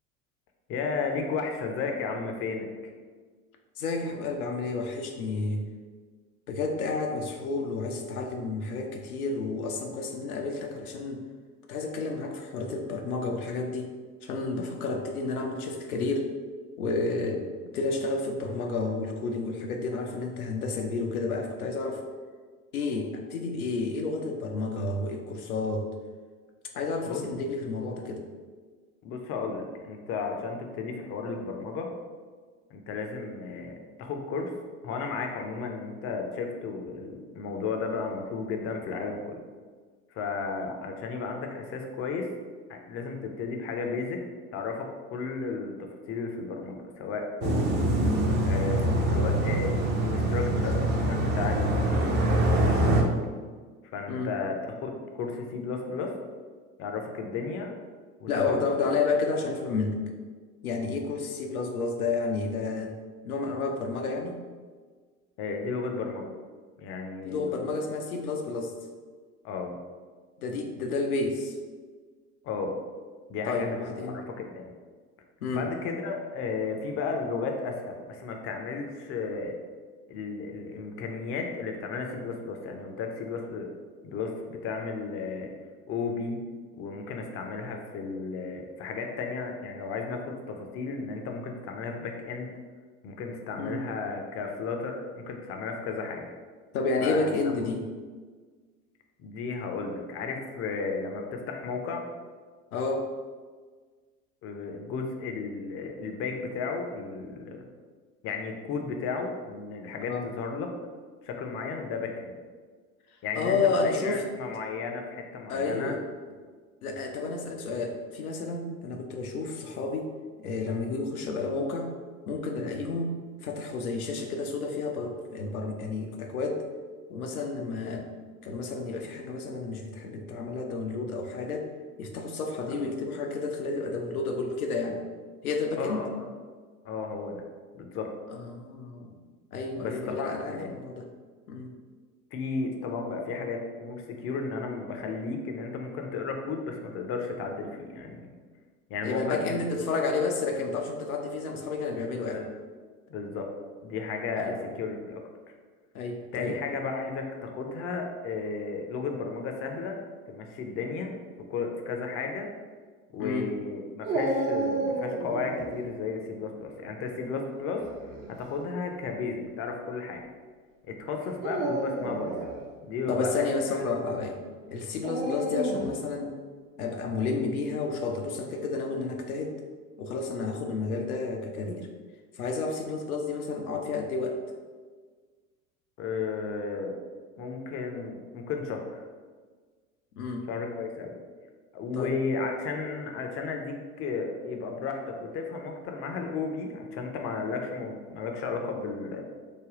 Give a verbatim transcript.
يا ليك وحشة، ازيك يا عم؟ فينك؟ ازيك يا حبيب قلبي؟ عامل ايه؟ وحشني بجد. قاعد مسحول وعايز اتعلم حاجات كتير، واصلا كويس ان انا قابلتك علشان كنت عايز اتكلم معاك في حوارات البرمجه والحاجات دي، عشان بفكر ابتدي ان انا اعمل شيفت كارير وابتدي اشتغل في البرمجه والكودينج والحاجات دي. انا عارف ان انت هندسه كبير وكده بقى، فكنت عايز اعرف ايه ابتدي بايه، ايه لغات البرمجه وايه الكورسات. عايز اعرف راس بص رجلي في الموضوع ده كده. بص هقولك انت علشان تبتدي في حوار البرمجة. انت لازم آه، تاخد كورس. هو انا معاك عموما ان انت شفت الموضوع ده بقى مطلوب جدا في العالم كله. فعلشان يبقى عندك اساس كويس، لازم تبتدي بحاجة بيزك تعرفك كل التفاصيل اللي في البرمجة، سواء كود، آه، سواء الاستراكشر بتاع البرمجة. فانت امم تاخد كورس سي بلس بلس يعرفك الدنيا، لا، واحده واحده وتاخد. عليا بقى كده عشان افهم منك. يعني ايه كورس سي بلس بلس ده؟ يعني ده نوع من انواع البرمجه يعني؟ آه، دي لغة برمجة في يعني. لغة برمجة اسمها سي بلس بلس؟ اه ده دي ده ده البيز. اه دي حاجة طيب وبعدين؟ هتعرفك الدنيا. بعد امم كده آه، في بقى اللغات أسهل بس ما بتعملش آه، ال- الإمكانيات اللي بتعملها سي بلس بلس. يعني قلت لك سي بلس بلس بتعمل او بي، وممكن استعملها في ال- في حاجات تانية. يعني لو عايز ندخل في تفاصيل، ان انت ممكن تستعملها في باك اند، ممكن امم تستعملها كفلاتر، ممكن تستعملها في كذا حاجة. طب يعني ايه باك اند دي؟ دي هقول لك، عارف آه، لما بتفتح موقع، اه. آه، جزء ال- الباك بتاعه ال- يعني الكود بتاعه، ان الحاجات اه. تظهر لك بشكل معين، ده باك اند. يعني ان انت اه انا بتغير رسمة شفت. معينة في حتة معينة. ايوه. لا طب انا اسالك سؤال. في مثلا انا كنت بشوف صحابي آه لما يجوا يخشوا بقى موقع، ممكن الاقيهم فتحوا زي شاشه كده سودا فيها بر... بر... يعني اكواد. ومثلا لما كان مثلا يبقى في حاجه مثلا مش بتحب تعملها داونلود او حاجه، يفتحوا الصفحه دي ويكتبوا حاجه كده تخليها تبقى داونلودابل كده يعني. هي ده اه الباك اند؟ اه اه هو ده بالظبط. اه. ايوه بس ايوه، لا انا طبعا عارف آه، الموضوع ده. مم. في طبعا بقى في حاجات مور سكيور، ان انا بخليك ان انت ممكن تقرا كود بس ما تقدرش تعدل فيه يعني. يعني يبقى الموقع الباك اند فيه. تتفرج عليه بس، لكن ما تعرفش انت تعدي فيه زي ما اصحابي كانوا بيعملوا يعني. بس بالظبط، دي حاجة ايوه سكيورتي اكتر. ايوه. تاني طيب. حاجة بقى عايزك تاخدها آه، لغة برمجة سهلة تمشي الدنيا في كل في كذا حاجة، امم وما فيهاش ما فيهاش قواعد كتير زي السي بلس بلس. يعني انت السي بلس بلس هتاخدها كبيزك، تعرف كل حاجة. اتخصص بقى في لغة اسمها بايثون، دي طب بس ثانية، بس واحدة واحدة عليا. السي بلس بلس دي عشان مثلا ابقى ملم بيها وشاطر، بص انا كده كده ناوي ان انا اجتهد وخلاص، انا هاخد المجال ده ككارير. فعايز اعرف سي بلس بلس دي مثلا اقعد فيها قد ايه وقت؟ آه، ممكن ممكن شهر. امم شهر كويس أوي. طيب. وعلشان علشان اديك يبقى براحتك وتفهم اكتر معاها الاو بي، عشان انت ما لكش ما لكش علاقة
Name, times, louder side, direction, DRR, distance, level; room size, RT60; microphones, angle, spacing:
voice 1, 0.7-2.7 27.0-27.2 29.0-31.9 32.7-34.5 34.8-39.4 40.1-42.3 42.7-44.2 44.5-47.9 48.4-52.0 52.6-53.1 53.9-56.2 56.8-57.7 58.2-59.0 65.4-66.3 66.8-67.8 69.4-69.7 72.4-72.8 73.3-73.8 74.0-74.7 75.5-79.5 80.1-83.7 84.0-85.5 85.9-86.4 86.7-92.5 93.0-96.2 97.0-97.3 99.2-102.1 104.4-107.7 108.2-110.7 111.2-112.3 113.2-115.9 132.8-132.9 135.8-136.3 136.8-137.4 137.7-138.1 139.8-140.7 142.3-148.3 148.9-149.6 152.3-152.5 153.1-153.5 153.8-155.2 156.3-160.0 160.3-162.5 163.1-167.9 168.3-170.2 170.9-172.4 172.8-173.9 186.0-187.0 187.4-189.0 190.5-191.1 191.7-199.2, left 4 dB, 35° left, 3 dB, 0.5 m, -34 dB
voice 2, 3.8-5.6 6.5-11.2 11.7-13.9 14.2-16.3 16.8-17.4 17.7-22.0 22.7-25.9 26.7-28.2 51.9-52.2 54.1-54.3 58.3-60.0 60.6-63.0 63.2-64.4 67.2-68.7 70.4-71.6 73.4-74.2 75.4-75.7 93.6-93.8 96.7-97.9 102.7-103.1 110.1-110.3 113.4-114.2 115.5-116.0 116.8-120.1 120.4-121.9 122.3-126.6 127.1-128.1 128.4-131.7 132.0-135.0 135.4-136.1 138.3-139.2 139.5-141.0 141.5-141.7 149.0-152.4 154.4-154.6 155.9-156.6 163.2-163.5 173.1-174.4 174.7-176.3 176.8-179.6 180.0-181.9 182.3-184.4 190.2-190.4 191.9-192.1, left 3 dB, 80° left, 2 dB, 0.6 m, -31 dB
sound 1, 47.4-53.0, right 1 dB, 25° right, 0.5 m, -24 dB
Dog, 164.0-165.7 167.8-168.3 169.1-169.2 171.3-172.5 175.0-176.0, right 2 dB, 60° right, 0.9 m, -30 dB
3.3 x 2.2 x 3.6 m, 1.5 s
figure-of-eight pair, 75°, 43 cm